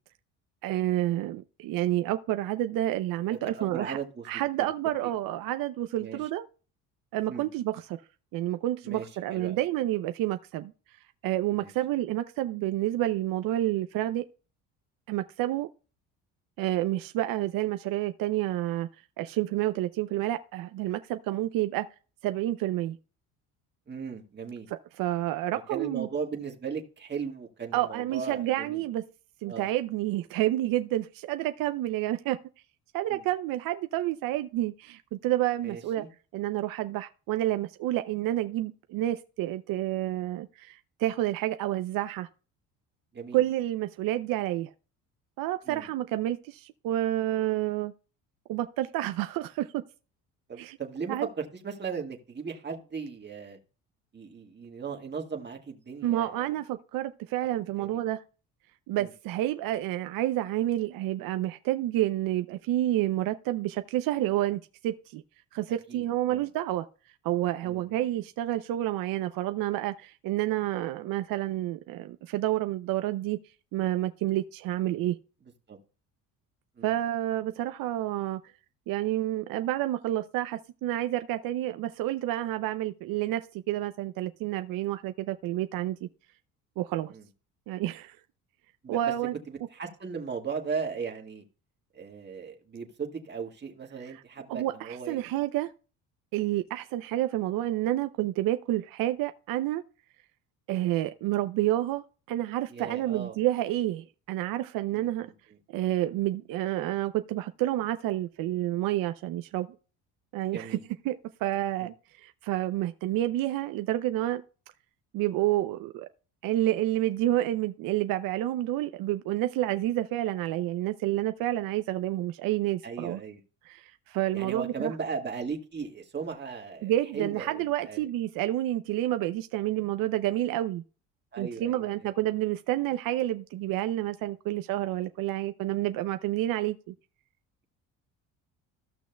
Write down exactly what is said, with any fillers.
آآ يعني أكبر عدد ده اللي عملته أكبر ألف أكبر ح عدد وصلتِ حد له أكبر أوكي. آه، عدد وصلت له ماشي. ده آآ ما إمم. كنتش باخسر، يعني ما كنتش ماشي باخسر حلو أبدًا، أوي. دايمًا يبقى في مكسب. آآ ماشي. ومكسبه ال مكسب بالنسبة لموضوع الفراخ دي، مكسبه آآ مش بقى زي المشاريع التانية عشرين في المِيّة وتلاتين في المِيّة لأ، ده المكسب كان ممكن يبقى سبعين في المِيّة. إمم، ف جميل. فكان فرقم الموضوع بالنسبة لِك حلو وكان آه، أ الموضوع مشجّعني جميل. بس م آه. تاعبني، تاعبني جدًا مش قادرة أكمّل يا جماعة، مش قادرة إمم. أكمّل حد طَب يساعدني. كنت أنا بقى المسؤولة ماشي. إن أنا أروح أدبح وأنا اللي مسؤولة إن أنا أجيب ناس ت ت تاخد الحاجة أوزّعها. جميل. كل المسؤوليات دي عليّا. إمم. فبصراحة ما كمّلتش و وبطّلتها بقى خلاص. طَب طَب ليه ما فكّرتيش مثلًا إنِّك تجيبي حد ي ي ي ين ينظّم معاكِ ما هو الدنيا أنا فكّرت فعلًا في الموضوع يعني ده، إمم. بس هيبقى آآ عايزة عامل هيبقى محتاج إن يبقى في مُرتّب بشكل شهري، هو أنتِ كسبتِ، خسرتِ أكيد هو ما لوش آه. دعوة. هو هو إمم. جاي يشتغل شُغلة معيّنة، فرضنا بقى إن أنا مثلًا آآ في دورة من الدورات دي ما ما كملتش، هاعمل إيه؟ بالضبط. إمم. فبصراحة يعني م بعد أمّا خلّصتها حسّيت إن أنا عايزة أرجع تاني، بس قُلت بقى ها باعمل ف لنَفْسي كده مثلًا تلاتين، أربعين واحدة كده في البيت عندي إمم. وخلاص. يعني و ب بس و كنتِ و بتحسّي إن الموضوع ده يعني آآ بيبسطِك أو شيء مثلًا أنتِ حابّة هو إن هو أحسن ي حاجة ال أحسن حاجة في الموضوع إن أنا كنت باكل حاجة أنا آآ مربّياها، أنا عارفة أنا ياه! آه. مدّياها إيه، أنا عارفة إن إمم، أنا ه إمم، إمم. آآ مد آآ أنا كنت باحُط لهم عسل في المَيّة عشان يشربوا. أيوه. جميل. ف إمم. فمهتمية بيها لدرجة إن هو بيبقوا اللي اللي مدّيه مد اللي بابيع لهم دول بيبقوا الناس العزيزة فعلًا عليّا، الناس اللي أنا فعلًا عايزة أخدمهم مش أي ناس أيوه، وخلاص. أيوه. يعني فالموضوع هو كمان بصراحة بقى بقى ليكِ سُمعة جدًا، حلوة لحد دلوقتي ويبقى بيسألوني أنتِ ليه ما بقيتيش تعملي الموضوع ده جميل أوي، أنتِ أيوه، ليه ما أيوه، بقى إحنا أيوه. كُنّا بنستنى الحاجة اللي بتجيبيها لنا مثلًا كل شهر والّا كل حاجة، كُنّا بنبقى معتمدين عليكِ.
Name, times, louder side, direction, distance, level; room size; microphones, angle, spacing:
voice 1, 0.6-4.0 4.3-6.5 7.1-8.0 8.3-10.7 11.2-14.2 15.1-15.7 16.6-18.9 19.2-21.8 22.2-23.0 24.7-26.1 27.7-29.0 29.4-32.4 32.9-36.1 36.3-42.3 43.3-44.7 45.4-47.9 48.5-49.8 50.6-50.8 51.1-51.3 56.0-58.2 58.9-65.2 65.5-66.9 67.2-73.4 73.7-75.2 76.8-78.4 78.9-86.1 86.8-87.1 87.7-88.2 88.9-89.4 94.1-94.2 94.5-95.7 96.3-99.8 100.7-105.3 105.7-109.7 110.3-110.8 111.0-111.2 111.4-114.4 115.1-116.1 116.4-123.2 123.6-124.9 126.8-130.8 131.4-136.9, right 14 dB, 70° right, 0.6 m, -29 dB
voice 2, 3.3-4.7 6.0-6.2 7.3-7.5 8.8-9.1 9.3-9.6 11.5-11.7 23.9-24.7 25.7-28.8 29.5-29.7 33.1-33.2 35.6-36.1 43.1-43.4 45.7-45.9 50.5-53.6 54.1-56.5 57.8-58.0 59.0-59.1 65.9-66.5 67.6-68.0 75.7-75.8 76.8-77.0 87.1-87.3 88.8-89.1 89.5-91.4 91.9-95.3 102.7-103.4 104.9-105.3 110.5-110.8 122.8-123.4 124.3-128.1 131.3-132.1, right 5 dB, 30° right, 1.8 m, -37 dB
14.5 x 6.1 x 2.2 m
supercardioid pair, 80°, 36 cm